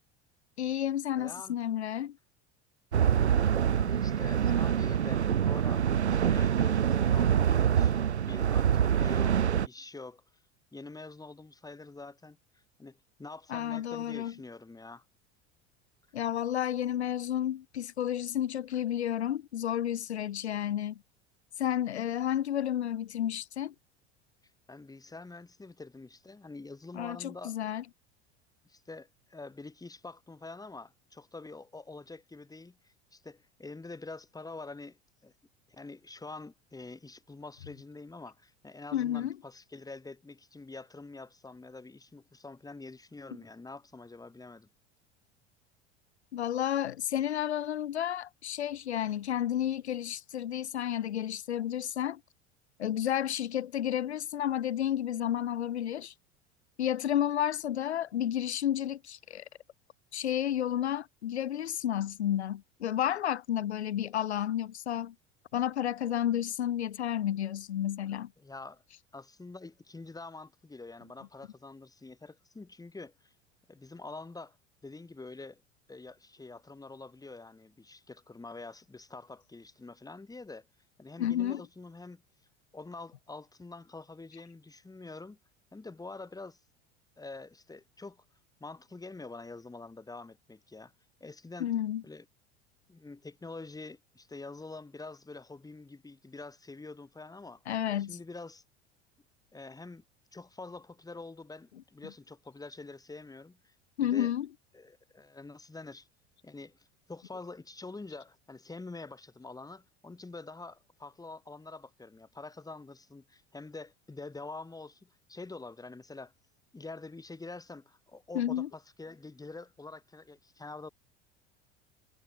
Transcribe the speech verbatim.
İyiyim, sen nasılsın Selam. Emre? İyi işte fena değil de bu ara işten yorgunluklar, bir artık yok, iş yok. Yeni mezun olduğum sayılır zaten. Hani ne yapsam ne Aa, etsem diye doğru. düşünüyorum ya. Ya vallahi yeni mezun psikolojisini çok iyi biliyorum. Zor bir süreç yani. Sen e, hangi bölümü bitirmiştin? Ben bilgisayar mühendisliğini bitirdim işte. Hani yazılım Aa, çok alanında güzel. işte e, bir iki iş baktım falan ama çok da bir o- o- olacak gibi değil. İşte elimde de biraz para var hani e, yani şu an e, iş bulma sürecindeyim ama yani en Hı azından hı. bir pasif gelir elde etmek için bir yatırım mı yapsam ya da bir iş mi kursam falan diye düşünüyorum yani. Ne yapsam acaba bilemedim. Vallahi senin alanında şey yani kendini iyi geliştirdiysen ya da geliştirebilirsen e, güzel bir şirkette girebilirsin ama dediğin gibi zaman alabilir. Bir yatırımın varsa da bir girişimcilik e, şeye yoluna girebilirsin aslında. Ve var mı aklında böyle bir alan yoksa bana para kazandırsın yeter mi diyorsun mesela? Ya aslında ikinci daha mantıklı geliyor. Yani bana para kazandırsın yeter kısım çünkü e, bizim alanda dediğin gibi öyle e, ya- şey yatırımlar olabiliyor yani bir şirket kurma veya s- bir startup geliştirme falan diye de yani Hı hem yeni hı. mezunum hem onun al- altından kalkabileceğimi düşünmüyorum. Hem de bu ara biraz e, işte çok mantıklı gelmiyor bana yazılım alanında devam etmek ya. Eskiden Hı. böyle m, teknoloji işte yazılım biraz böyle hobim gibiydi, biraz seviyordum falan ama Evet. şimdi biraz e, hem çok fazla popüler oldu. Ben biliyorsun çok popüler şeyleri sevmiyorum. Hı Bir hı. de e, e, nasıl denir? Yani çok fazla iç içe olunca hani sevmemeye başladım alanı. Onun için böyle daha farklı al- alanlara bakıyorum ya. Para kazandırsın hem de bir de devamı olsun. Şey de olabilir. Hani mesela ileride bir işe girersem o, Hı o o da hı. pasif gelir, gelir olarak kenar- kenarda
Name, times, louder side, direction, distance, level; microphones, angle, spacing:
voice 1, 0.6-2.2 2.9-3.2 13.5-14.3 16.1-21.0 21.6-23.7 26.9-27.8 38.9-39.4 46.3-52.2 52.8-56.1 56.8-59.5 60.1-65.1 65.5-68.3 81.2-81.6 91.6-92.0 97.7-98.2 104.0-104.5 118.3-118.7, left 11 dB, 70° left, 1.4 m, -31 dB
voice 2, 1.2-1.6 3.3-10.2 10.7-12.4 12.8-15.0 24.7-27.6 28.7-35.3 35.7-44.7 68.4-68.8 69.1-73.3 73.7-74.6 74.8-75.6 75.9-80.7 81.0-82.2 82.7-85.4 85.7-86.6 87.2-88.2 88.6-90.9 91.2-91.7 92.0-92.3 92.9-97.6 98.1-98.6 99.5-100.0 100.3-103.7 104.0-104.3 104.7-106.1 106.4-116.3 116.7-120.9, left 3 dB, 10° left, 3.6 m, -46 dB
sound 1, 2.9-9.7, right 8 dB, 75° right, 1.1 m, -25 dB
figure-of-eight pair, 75°, 34 cm